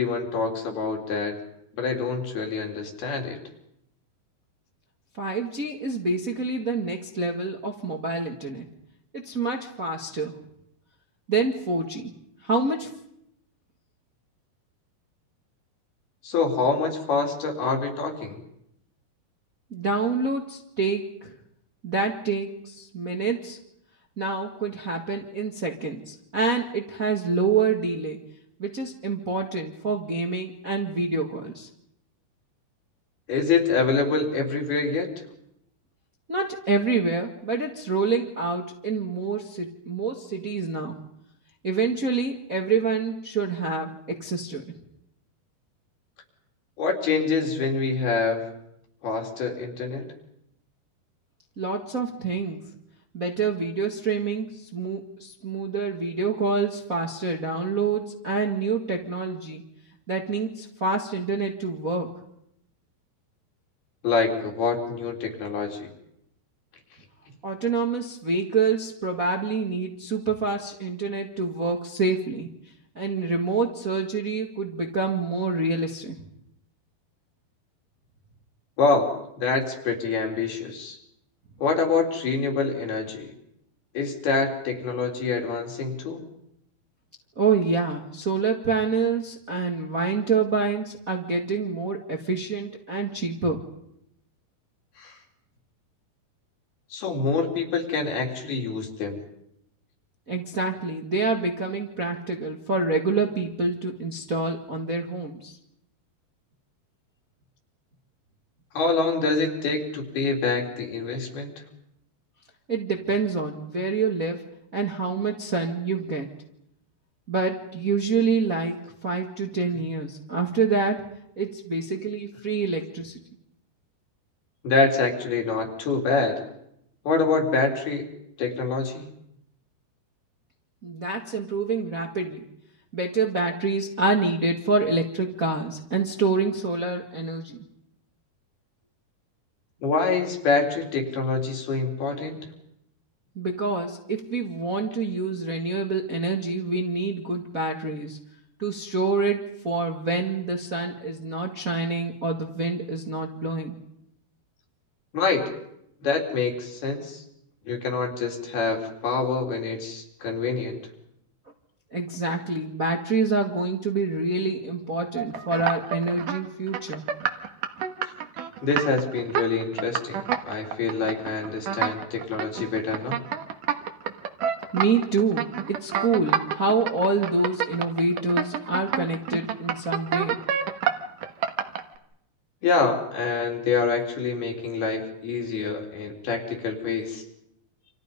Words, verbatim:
Everyone talks about that, but I don't really understand it. five G is basically the next level of mobile internet. It's much faster than four G. How much So, how much faster are we talking? downloads take that takes minutes now could happen in seconds, and it has lower delay, which is important for gaming and video calls. Is it available everywhere yet? Not everywhere, but it's rolling out in more cit- most cities now. Eventually, everyone should have access to it. What changes when we have faster internet? Lots of things. Better video streaming, smo- smoother video calls, faster downloads, and new technology that needs fast internet to work. Like what new technology? Autonomous vehicles probably need superfast internet to work safely, and remote surgery could become more realistic. Wow, that's pretty ambitious. What about renewable energy? Is that technology advancing too? Oh, yeah, solar panels and wind turbines are getting more efficient and cheaper. So more people can actually use them. Exactly, they are becoming practical for regular people to install on their homes. How long does it take to pay back the investment? It depends on where you live and how much sun you get, but usually like five to ten years. After that, it's basically free electricity. That's actually not too bad. What about battery technology? That's improving rapidly. Better batteries are needed for electric cars and storing solar energy. Why is battery technology so important? Because if we want to use renewable energy, we need good batteries to store it for when the sun is not shining or the wind is not blowing. Right, that makes sense. You cannot just have power when it's convenient. Exactly. Batteries are going to be really important for our energy future. This has been really interesting. I feel like I understand technology better now. Me too. It's cool how all those innovators are connected in some way. Yeah, and they are actually making life easier in practical ways.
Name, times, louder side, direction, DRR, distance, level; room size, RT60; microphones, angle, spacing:
voice 1, 0.0-1.4 1.7-3.4 16.2-18.4 33.3-35.1 46.8-48.5 49.0-50.1 64.0-65.9 78.8-79.1 79.4-81.0 81.6-83.3 84.0-86.2 95.0-95.2 96.9-99.2 108.8-111.6 124.6-126.4 127.1-128.1 128.4-129.1 139.8-142.4 155.1-155.4 156.0-157.2 157.7-160.8 168.6-173.2 182.6-187.2, left 4 dB, 70° left, 2 dB, 5.4 m, -26 dB
voice 2, 5.2-8.6 9.1-10.4 11.3-12.1 12.4-12.9 19.7-21.3 21.8-23.6 24.2-28.2 28.6-31.7 36.3-41.0 41.6-44.6 51.6-52.6 53.1-59.6 60.1-62.1 67.4-72.5 72.9-76.2 87.3-93.6 100.3-105.6 112.7-114.5 114.7-116.3 117.3-121.0 121.4-123.2 130.8-132.5 132.9-137.6 143.3-148.2 148.6-153.8 161.9-167.1 174.7-180.4, right 4 dB, 35° right, 1 dB, 1.5 m, -27 dB
sound 1, 165.2-166.4 166.7-181.8, right 8 dB, 60° right, 2.8 m, -28 dB
29.5 x 27.5 x 5.3 m, 0.78 s
omnidirectional pair, 4.7 m